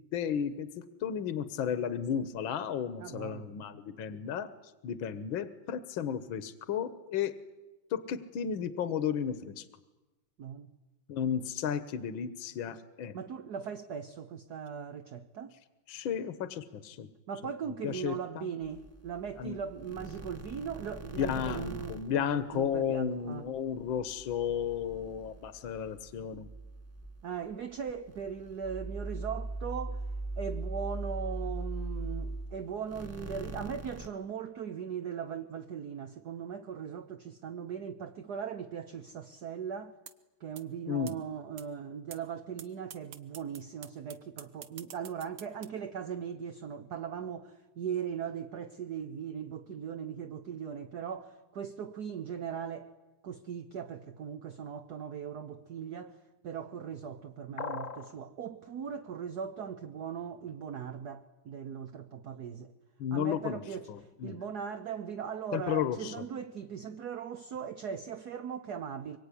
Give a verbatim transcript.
dei pezzettoni di mozzarella di bufala o Ah, mozzarella buono. normale, dipenda, dipende, prezzemolo fresco e tocchettini di pomodorino fresco. Buono. Non sai che delizia è. Ma tu la fai spesso questa ricetta? Sì, lo faccio spesso. Ma Sì, poi con mi che vino lo piace abbini? La metti, la tanto. mangi col vino? Lo- mangi col Bianco, bianco sempre o bianco. un, Ah. o un rosso a bassa gradazione. Ah, invece per il mio risotto è buono, mm, è buono il... A me piacciono molto i vini della Val- Valtellina, secondo me col risotto ci stanno bene, in particolare mi piace il Sassella, che è un Mm. vino eh, della Valtellina che è buonissimo, se becchi proprio... Allora, anche, anche le case medie sono... Parlavamo ieri, no, dei prezzi dei vini, bottiglioni, mica i bottiglioni, però questo qui in generale costicchia perché comunque sono otto nove euro a bottiglia, però col risotto per me è la morte sua. Oppure col risotto è anche buono il Bonarda dell'Oltrepò Pavese. A Non me lo però piace conosco. il Mm. Bonarda, è un vino. Sempre Allora, ci sono rosso. due tipi, sempre rosso e c'è sia fermo che amabile.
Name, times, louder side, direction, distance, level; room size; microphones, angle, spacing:
voice 1, 0.0-4.5 4.8-7.3 7.9-9.7 11.1-13.1 15.9-17.1 17.8-18.5 19.4-19.6 21.2-26.5 40.9-41.1 63.0-63.6 63.9-64.4 65.5-66.1, left 8 dB, 70° left, 1.9 m, -33 dB
voice 2, 3.0-3.5 10.4-10.7 13.1-15.6 17.3-23.5 27.2-30.1 30.4-39.9 40.4-52.9 53.2-62.7 63.1-69.2, right 7 dB, 55° right, 1.5 m, -39 dB
nois-hum, 18.6-23.1 23.4-34.1, right 2 dB, 10° right, 1.4 m, -41 dB
sound 1, 40.1-40.2 40.6-40.7 41.1-41.2 41.6-41.7 42.1-42.2 42.6-42.7 42.9-45.7, right 9 dB, 75° right, 2.0 m, -45 dB
sound 2, 57.6-58.2, left 5 dB, 45° left, 1.4 m, -38 dB
25.0 x 23.5 x 9.9 m
omnidirectional pair, 2.3 m